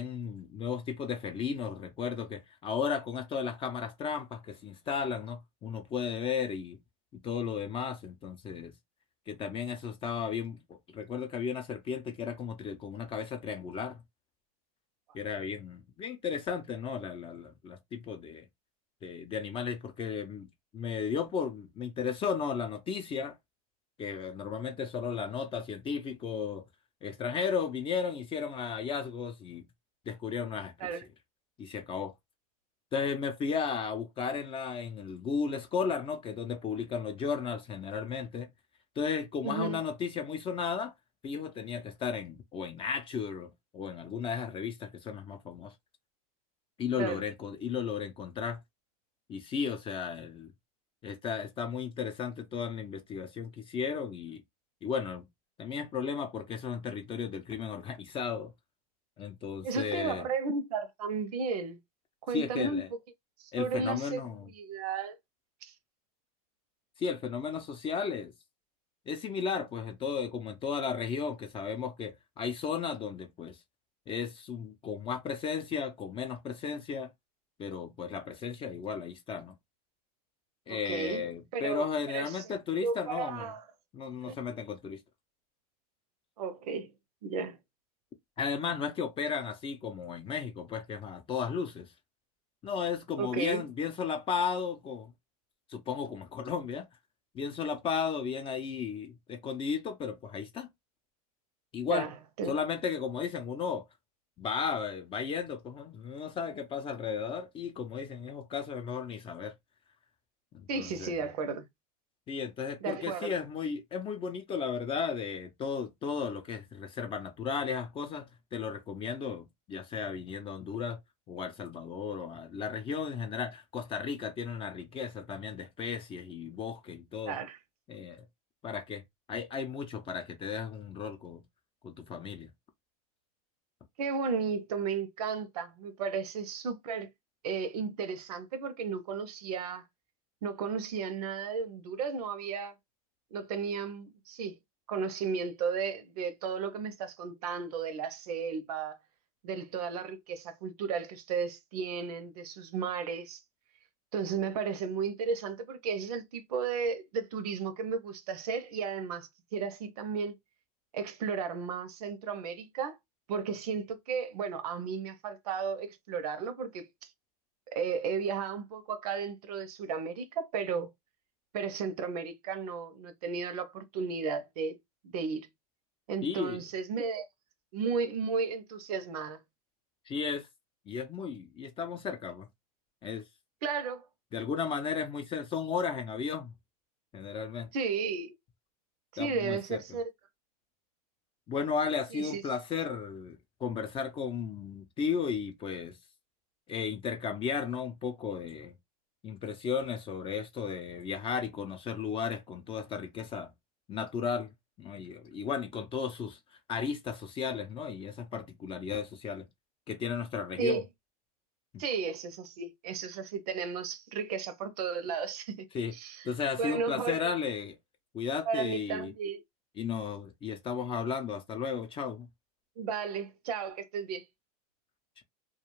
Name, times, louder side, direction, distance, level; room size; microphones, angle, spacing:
voice 1, 0.0-6.8 7.1-8.7 9.3-14.0 15.1-18.5 19.0-20.5 20.7-23.4 24.0-26.6 27.0-29.7 30.1-30.9 31.6-32.1 32.9-38.5 39.0-40.9 41.2-45.7 46.8-48.6 49.3-50.5 51.0-54.4 54.8-55.2 55.6-58.5 59.2-60.3 62.3-62.9 63.5-64.5 67.0-68.3 69.1-73.6 74.1-77.1 77.6-79.5 80.7-83.5 83.9-85.0 88.4-91.9 92.6-95.1 95.7-96.9 97.3-100.7 101.7-102.1 102.5-103.8 104.4-109.5 110.5-111.1 112.3-121.0 121.3-127.4 127.9-128.2 128.6-129.0 129.3-131.4 131.8-132.5 176.2-176.6 180.1-180.5 180.9-182.5 183.0-183.2 184.3-186.5 187.1-187.7 189.2-189.8 191.5-196.0 196.7-198.7 199.2-203.5 203.9-204.5 204.8-206.4 206.7-209.5 209.9-210.8 215.7-215.9 216.2-217.8 218.1-219.1 219.8-222.3, left 6 dB, 25° left, 0.5 m, -35 dB
voice 2, 39.4-39.8 47.0-47.2 59.6-61.8 62.2-62.8 63.4-64.2 64.5-65.2 65.6-65.7 80.7-81.2 81.5-82.4 82.8-83.6 84.2-84.4 86.4-86.9 87.2-87.6 93.2-93.6 101.9-102.5 110.7-111.7 112.8-113.4 127.3-127.6 134.0-137.1 137.4-139.8 140.4-142.7 143.3-144.6 144.9-149.0 149.4-153.4 154.1-160.4 160.9-163.0 163.3-167.1 167.7-170.9 171.5-174.8 175.0-175.5 176.1-177.3 177.7-179.4 183.6-184.1 187.7-188.3 189.1-190.1 192.1-192.4 210.6-210.8 211.8-215.7 215.9-216.3 216.6-217.2 218.5-219.4 222.8-224.2, right 5 dB, 80° right, 0.7 m, -34 dB
2.3 x 2.3 x 3.0 m
supercardioid pair, 120°, 20 cm